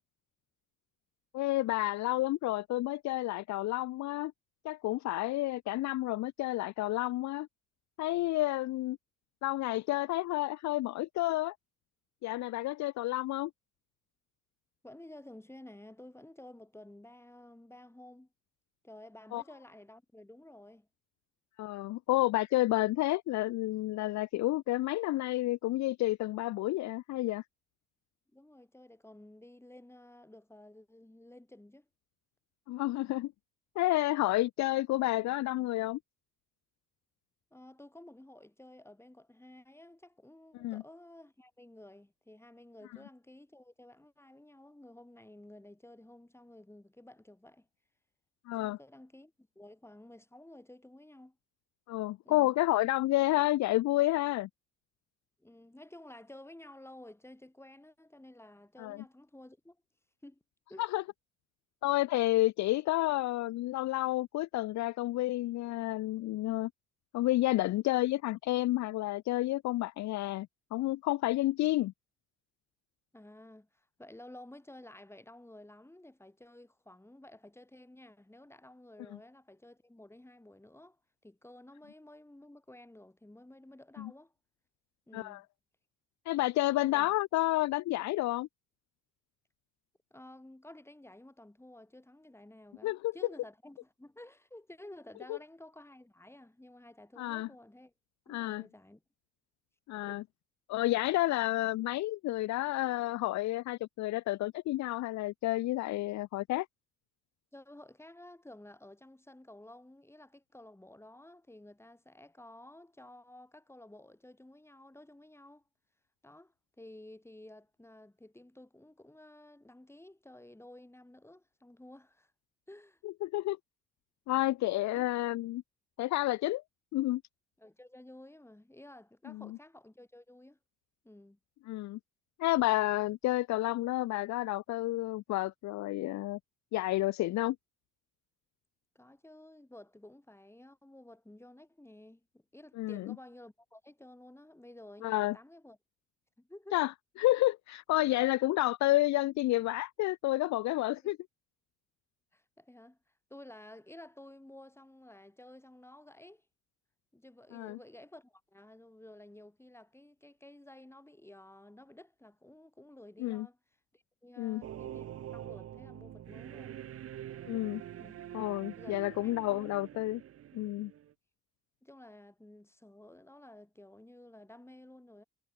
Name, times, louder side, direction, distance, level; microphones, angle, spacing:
voice 1, 1.3-4.3 4.6-7.5 8.0-9.0 9.4-11.5 12.2-13.5 19.3-19.4 21.6-27.4 32.7-33.3 33.8-36.0 40.6-40.8 48.5-48.8 51.9-54.5 58.8-59.0 60.8-61.0 61.8-66.7 67.1-71.9 84.0-84.1 85.1-85.4 86.3-88.5 92.8-93.1 97.2-97.5 98.3-98.6 99.9-100.2 100.7-106.7 123.0-123.6 124.3-125.6 126.0-126.6 126.9-127.2 129.3-129.6 131.7-132.0 132.4-136.4 136.7-137.6 142.8-143.1 145.0-145.4 146.7-146.9 147.2-151.2 157.5-157.8 163.2-163.5 164.4-164.6 167.5-167.8 168.3-170.2 170.5-170.9, left 17 dB, 65° left, 0.5 m, -30 dB
voice 2, 14.8-18.3 18.8-20.9 28.3-31.9 37.5-47.7 48.6-51.4 52.2-52.6 55.4-59.8 60.2-60.4 60.7-60.9 73.1-84.3 85.1-85.5 86.7-87.2 90.1-97.9 98.2-99.0 100.0-100.2 107.5-115.6 116.2-122.3 122.7-123.0 124.9-125.0 127.6-130.6 131.0-131.4 138.9-145.8 146.4-146.8 151.0-151.1 152.3-156.5 157.1-163.6 163.9-165.1 165.3-166.8 168.0-168.1 168.8-169.7 170.5-170.7 171.8-175.2, left 1 dB, 10° left, 5.1 m, -53 dB
sound 1, 164.6-171.1, right 11 dB, 50° right, 0.7 m, -45 dB
cardioid pair, 90°, 30 cm